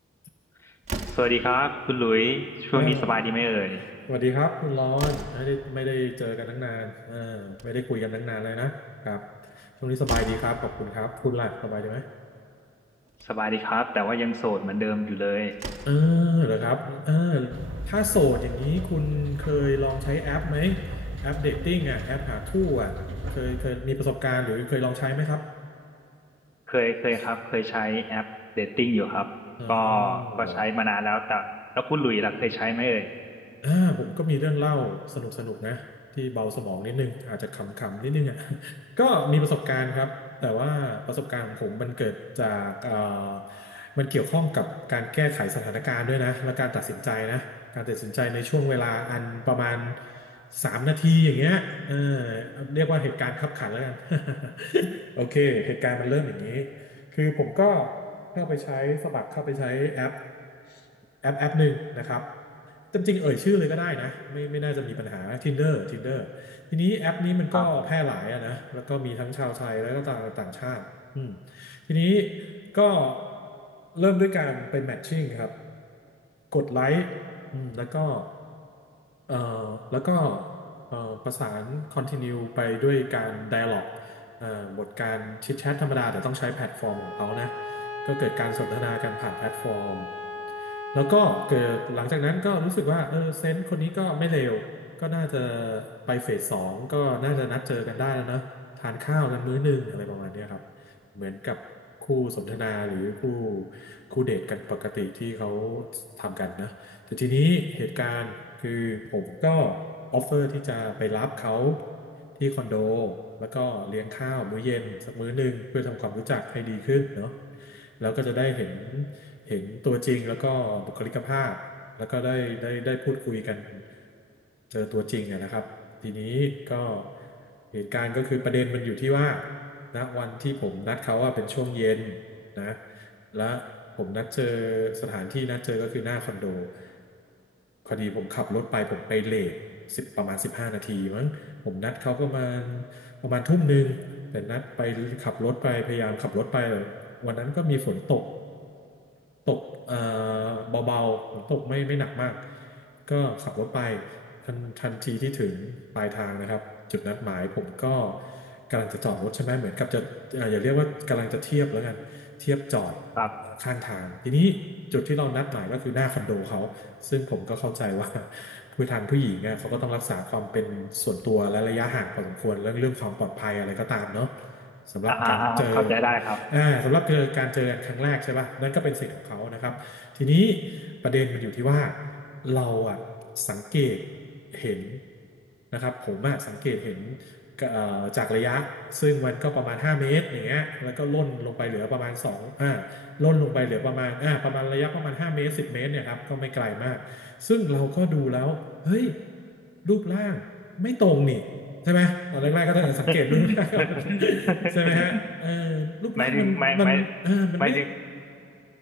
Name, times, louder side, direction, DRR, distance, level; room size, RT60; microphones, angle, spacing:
Slam, 0.8-1.5 2.7-3.1 3.4-3.5 3.8-3.9 4.4-5.6 7.3-8.0 9.6-9.7 10.0-10.6 11.7-11.8 12.2-12.3 13.1-13.3 15.0-15.1 15.5-16.1, right 2 dB, 35° right, 1.3 m, -35 dB
voice 1, 1.1-3.8 13.2-15.6 26.7-28.2 28.6-29.3 29.7-31.5 31.7-33.1 67.5-67.7 163.2-163.3 175.1-176.4 202.8-205.2 206.2-207.0 207.6-207.9, left 1 dB, 15° left, 7 dB, 1.0 m, -26 dB
voice 2, 2.8-3.1 4.1-8.7 9.0-9.2 9.6-12.0 15.9-22.9 23.4-25.4 29.6-30.6 33.6-35.9 36.2-40.1 40.4-47.5 47.7-57.9 58.4-60.2 60.7-60.8 61.2-62.3 62.9-70.8 71.1-73.2 73.9-75.5 76.5-77.1 77.5-78.3 79.3-80.4 80.9-84.1 84.4-90.1 90.6-94.6 95.0-98.4 98.8-101.6 102.1-108.3 108.6-109.8 110.1-111.8 112.4-117.3 117.6-121.6 122.0-123.8 124.7-125.7 126.0-127.1 127.7-129.4 129.9-132.2 132.6-133.6 134.0-136.9 137.9-139.5 139.9-144.0 144.3-146.9 147.2-148.3 149.5-152.7 153.1-154.2 154.4-156.6 156.9-163.0 163.4-164.6 164.9-174.5 174.9-175.9 176.3-181.9 182.4-183.0 183.4-184.0 184.5-185.0 185.7-198.6 198.8-199.2 199.8-200.4 200.8-201.5 201.8-207.9, left 3 dB, 50° left, 7 dB, 0.6 m, -26 dB
sound 1, 17.5-23.7, right 1 dB, 80° right, 1.5 m, -34 dB
Bowed string instrument, 86.8-92.0, left 2 dB, 90° left, 4.8 m, -35 dB
29.0 x 26.0 x 5.8 m, 2.6 s
head